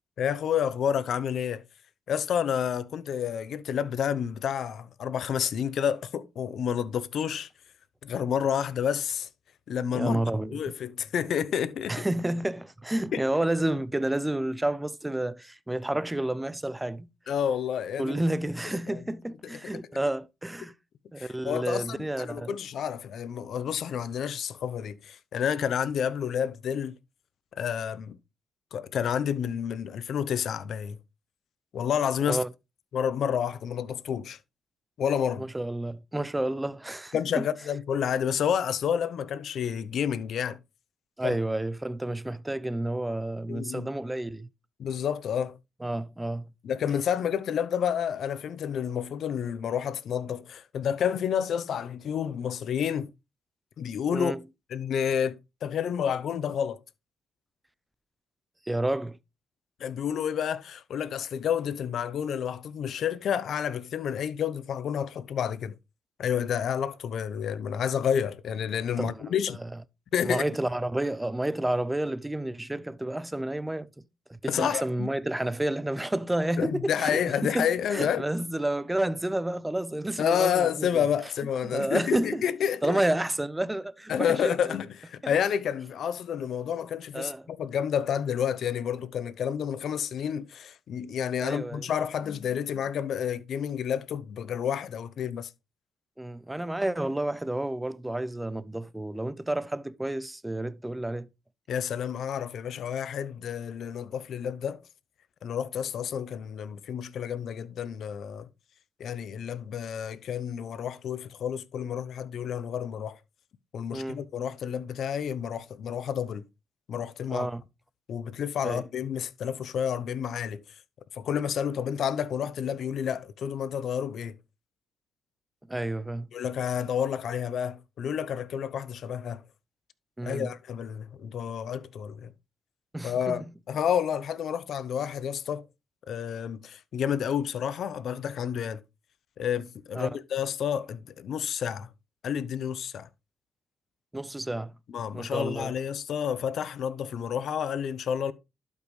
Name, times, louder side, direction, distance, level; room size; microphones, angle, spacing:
voice 1, 0.2-1.6 2.1-7.5 8.0-9.3 9.7-10.2 10.5-11.9 13.1-13.3 17.3-18.2 18.9-19.0 19.6-19.8 21.2-26.9 27.5-28.2 28.7-31.0 31.7-32.4 32.9-34.4 35.0-35.5 37.1-40.6 41.2-41.3 43.5-43.9 44.8-45.6 46.6-53.1 53.8-54.3 54.7-56.8 59.8-65.7 66.2-69.6 70.1-70.5 74.5-75.1 76.6-78.3 80.2-83.0 84.1-95.5 101.7-104.8 105.4-108.5 109.0-113.2 113.7-116.4 116.9-117.5 118.1-120.6 121.1-124.4 126.3-129.4 130.2-132.3 133.0-135.6 136.1-138.8 139.4-141.9 142.2-143.1 144.9-148.3, left 8 dB, 65° left, 0.7 m, -30 dB
voice 2, 9.9-10.6 11.9-17.1 18.0-20.7 21.1-22.6 32.3-32.5 35.4-37.5 41.2-44.5 45.8-46.5 54.1-54.4 58.7-59.2 69.0-69.2 70.2-73.9 74.3-81.0 81.6-82.4 82.8-84.8 85.2-85.3 87.1-87.5 91.4-91.9 96.2-101.3 113.9-114.2 117.3-117.6 118.6-118.8 125.7-126.3 130.2-130.5 132.9-133.4 139.9-140.1 144.1-144.8 145.1-145.7, right 1 dB, 10° right, 0.5 m, -30 dB
12.0 x 5.4 x 3.2 m
cardioid pair, 90°, 0 cm